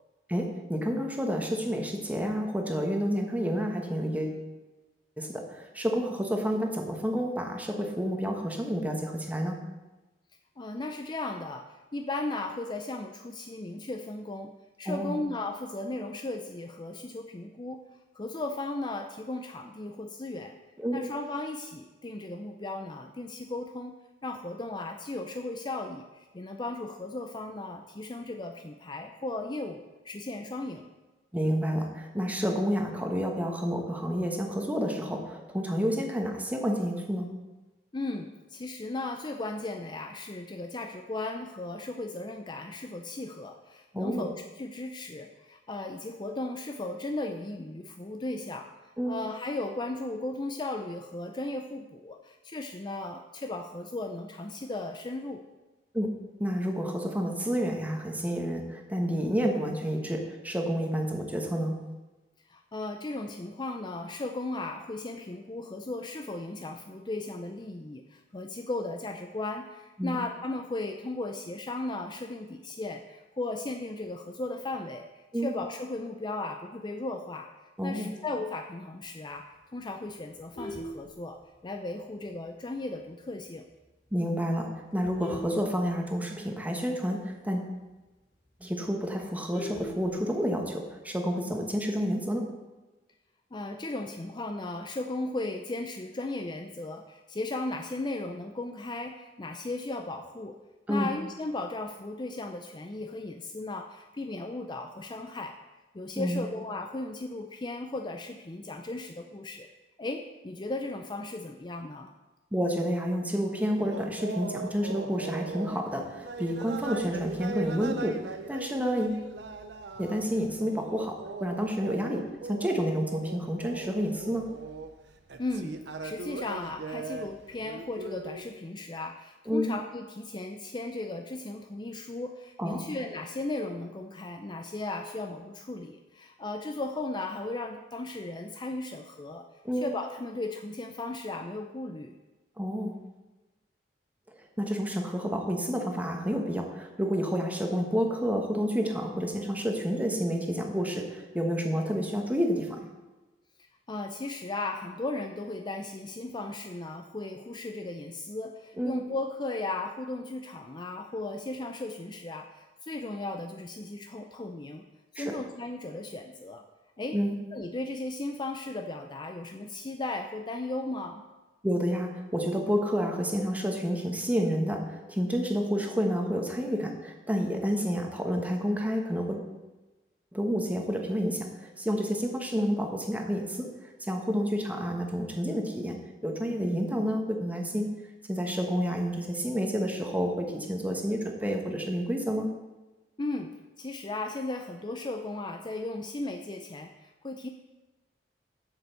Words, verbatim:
哎，你刚刚说的社区美食节呀、或者运动健康营啊，还挺有意思的。社工和合作方一般怎么分工，把社会服务目标和生命目标结合起来呢？呃，那是这样的，一般呢会在项目初期明确分工，社工哦，呢负责内容设计和需求评估，合作方呢提供场地或资源。那双嗯，方一起定这个目标呢，定期沟通，让活动啊既有社会效益，也能帮助合作方呢提升这个品牌或业务，实现双赢。明白了。那社工呀，考虑要不要和某个行业相合作的时候，通常优先看哪些关键因素呢？嗯，其实呢，最关键的呀是这个价值观和社会责任感是否契合，能否持哦，续支持，呃，以及活动是否真的有益于服务对象，呃，嗯，还有关注沟通效率和专业互补，确实呢，确保合作能长期的深入。嗯，那如果合作方的资源呀很吸引人，但理念不完全一致，社工一般怎么决策呢？呃，这种情况呢，社工啊会先评估合作是否影响服务对象的利益和机构的价值观。那他嗯们会通过协商呢，设定底线或限定这个合作的范围，确保社嗯，会目标啊不会被弱化。那实在哦，无法平衡时啊，通常会选择放弃合作，来维护这个专业的独特性。明白了。那如果合作方呀重视品牌宣传，但提出不太符合社会服务初衷的要求，社工会怎么坚持这个原则呢？呃，这种情况呢，社工会坚持专业原则，协商哪些内容能公开，哪些需要保护。那优嗯，先保障服务对象的权益和隐私呢，避免误导和伤害。有些社工嗯，啊，会用纪录片或短视频讲真实的故事。哎，你觉得这种方式怎么样呢？我觉得呀，用纪录片或者短视频讲真实的故事还挺好的，比官方的宣传片更有温度。但是呢，也担心隐私没保护好，会让当事人有压力。像这种内容怎么平衡真实和隐私呢？嗯，实际上啊，拍纪录片或这个短视频时啊，通常会嗯，提前签这个知情同意书，明确哦，哪些内容能公开，哪些啊需要模糊处理。呃，制作后呢，还会让当事人参与审核，确保他们嗯，对呈现方式啊没有顾虑。哦，那这种审核和保护隐私的方法很有必要。如果以后呀，社工播客、互动剧场或者线上社群的新媒体讲故事，有没有什么特别需要注意的地方呀？呃，其实啊，很多人都会担心新方式呢会忽视这个隐私。用播嗯，客呀、互动剧场啊或线上社群时啊，最重要的就是信息透透明，尊重是，参与者的选择。哎，那你嗯。对这些新方式的表达有什么期待或担忧吗？有的呀，我觉得播客啊和线上社群挺吸引人的，挺真实的故事会呢会有参与感，但也担心呀讨论太公开可能会被误解或者评论影响。希望这些新方式呢能保护情感和隐私，像互动剧场啊那种沉浸的体验，有专业的引导呢会更安心。现在社工呀用这些新媒介的时候，会提前做心理准备或者设定规则吗？嗯，其实啊，现在很多社工啊，在用新媒介前会提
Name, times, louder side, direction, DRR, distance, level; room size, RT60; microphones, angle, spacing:
voice 1, 0.3-4.4 5.2-9.6 14.8-15.2 20.8-21.0 31.3-37.4 43.9-44.3 49.0-49.2 55.9-56.1 56.4-61.7 70.0-70.2 75.3-75.5 77.8-78.1 84.1-87.6 88.6-92.4 100.9-101.1 106.1-106.4 112.5-119.2 120.0-122.2 122.5-124.4 129.5-129.7 132.6-132.8 139.6-139.9 142.6-142.9 144.6-152.8 158.8-159.0 165.2-165.3 167.1-167.4 171.6-179.4 180.3-183.7 184.0-186.0 186.2-187.9 188.3-192.5, equal, 10° right, 2 dB, 1.3 m, -29 dB
voice 2, 10.6-14.5 14.8-17.8 18.1-20.6 20.9-23.9 24.2-30.9 37.9-48.7 49.1-55.4 62.5-77.5 77.8-81.4 81.6-83.6 93.5-100.6 100.9-105.5 105.9-109.7 110.0-112.1 125.4-139.4 139.8-142.2 153.9-164.8 165.1-166.6 167.0-167.2 167.5-171.2 193.2-197.5, left 2 dB, 25° left, 5 dB, 0.5 m, -36 dB
Vehicle horn car horn honking, 80.3-81.8 82.2-82.5 82.8-82.9 83.3-83.4 83.7-84.1 84.6-86.4 86.8-86.9 87.2-87.3 87.7-87.8 88.2-88.3 88.5-90.6 91.7-92.2, equal, 80° left, 3.2 m, -41 dB
sound 1, 113.8-128.4, right 3 dB, 70° right, 0.7 m, -39 dB
7.9 x 6.7 x 6.9 m, 1.1 s
head